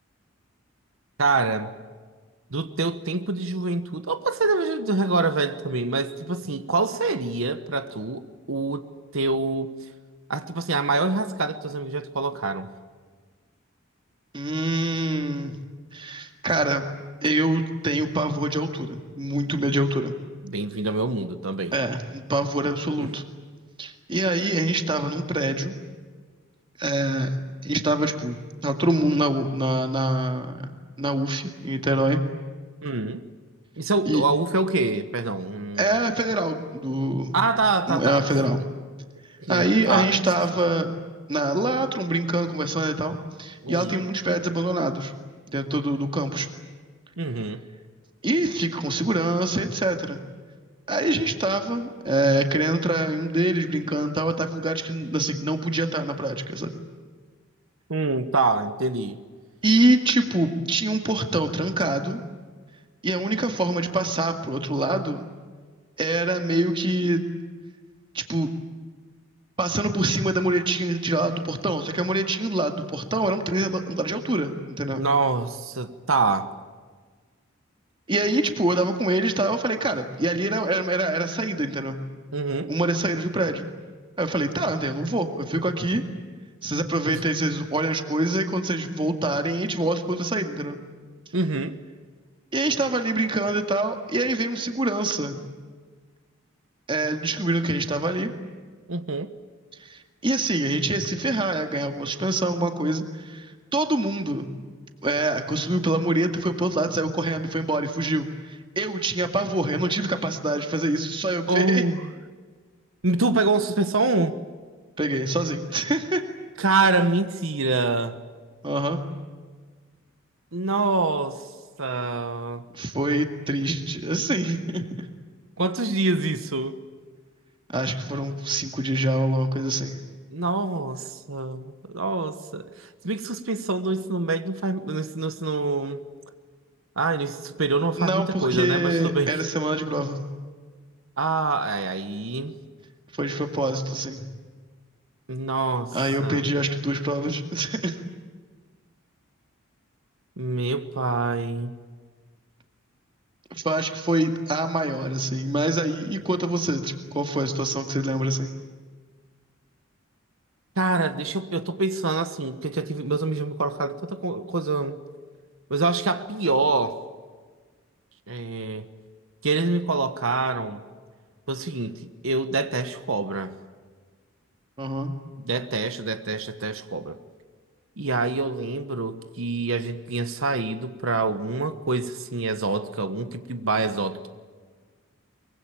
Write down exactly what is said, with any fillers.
Cara, do teu tempo de juventude, ou pode ser da juventude agora velho também, mas tipo assim, qual seria pra tu o teu, a, tipo assim, a maior rascada que teus amigos já te colocaram? Hum, cara, eu tenho pavor de altura. Muito medo de altura. Bem-vindo ao meu mundo também. É, um pavor absoluto. E aí a gente tava num prédio, é, a gente tava, tipo, tava todo mundo na, U- na, na, na U F, em Niterói. Hum. Isso é o, a E U F é o quê? Perdão. é Hum. a federal, do, Ah, tá, tá, é a tá. federal. Hum, Aí a gente tá. tava na, lá, tron- brincando, conversando e tal. E ela tem muitos Uhum. prédios abandonados dentro do, do campus. Uhum. E fica com segurança, etcétera. Aí a gente tava é, querendo entrar em um deles, brincando e tal, eu tava em lugares que assim, não podia estar na prática, sabe? Hum, tá, entendi. E, tipo, tinha um portão trancado, e a única forma de passar pro outro lado era meio que, tipo, passando por cima da muretinha de lado do portão. Só que a muretinha do lado do portão eram três andares de altura, entendeu? Nossa, tá. E aí, tipo, eu tava com eles e tal, eu falei, cara, e ali era, era, era, era a saída, entendeu? Uma Uhum. das saídas do prédio. Aí eu falei, tá, eu não vou, eu fico aqui, vocês aproveitam aí, vocês olham as coisas e quando vocês voltarem, a gente volta pra outra saída, entendeu? Uhum. E aí a gente tava ali brincando e tal, e aí veio um segurança, é, descobrindo que a gente tava ali. Uhum. E assim, a gente ia se ferrar, ia ganhar alguma suspensão, alguma coisa. Todo mundo é, subiu pela mureta, foi pro outro lado, saiu correndo, foi embora e fugiu. Eu tinha pavor, eu não tive capacidade de fazer isso, só eu ganhei. Oh. Tu pegou uma suspensão? Peguei, sozinho. Cara, mentira. Aham. Nossa. Foi triste, assim. Quantos dias isso? Acho que foram cinco dias de aula, uma coisa assim. Nossa. Nossa. Se bem que suspensão do ensino médio não faz. No ensino, no ensino... Ah, no ensino superior não faz Não, muita coisa, né? Mas tudo porque bem. era semana de prova. Ah, é, aí. Foi de propósito, assim. Aí eu Nossa. perdi, acho que duas provas. Meu pai. Acho que foi a maior, assim. Mas aí, e quanto a você? Tipo, qual foi a situação que você lembra, assim? Cara, deixa eu. Eu tô pensando assim, porque eu já tive. Meus amigos já me colocaram tanta co- coisa. Mas eu acho que a pior é, que eles me colocaram foi o seguinte: eu detesto cobra. Aham. Detesto, detesto, detesto cobra. E aí eu lembro que a gente tinha saído pra alguma coisa assim exótica, algum tipo de bar exótico.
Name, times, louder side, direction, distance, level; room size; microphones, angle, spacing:
voice 1, 1.2-1.7 2.5-8.9 9.1-9.7 10.3-12.7 20.4-21.8 32.8-33.2 33.8-35.9 37.3-38.5 39.4-40.2 43.6-44.0 47.2-47.6 57.9-59.2 75.0-76.6 82.3-82.7 87.1-87.2 91.3-91.7 98.9-99.3 111.5-112.1 113.0-114.4 116.6-118.2 120.5-121.4 121.8-122.7 125.6-126.8 130.3-136.0 137.0-139.4 141.2-142.6 145.3-146.4 150.4-151.7 160.8-165.0 165.7-167.0 168.3-168.9 169.4-170.8 171.5-173.6 175.4-177.2 178.0-184.3, right 3 dB, 85° right, 1.3 m, -25 dB
voice 2, 14.3-15.6 15.9-16.8 17.2-20.1 21.7-23.2 23.8-25.8 26.8-27.3 27.6-28.4 28.6-30.7 31.0-32.2 34.1-34.2 35.8-37.3 37.9-38.6 39.5-40.9 41.3-45.1 45.5-46.5 48.2-50.2 50.9-56.7 59.6-62.2 63.0-65.2 66.0-67.2 68.1-68.5 69.6-75.0 78.1-82.0 82.7-83.7 84.2-86.0 86.6-90.8 92.5-95.4 96.9-98.3 99.8-104.5 105.0-111.8 115.0-116.2 118.6-119.0 122.7-125.1 127.7-130.0 138.0-140.2 143.1-144.3 145.9-148.0 153.5-158.5 174.8-175.1, right 1 dB, 25° right, 2.1 m, -25 dB
24.0 x 23.5 x 9.0 m
head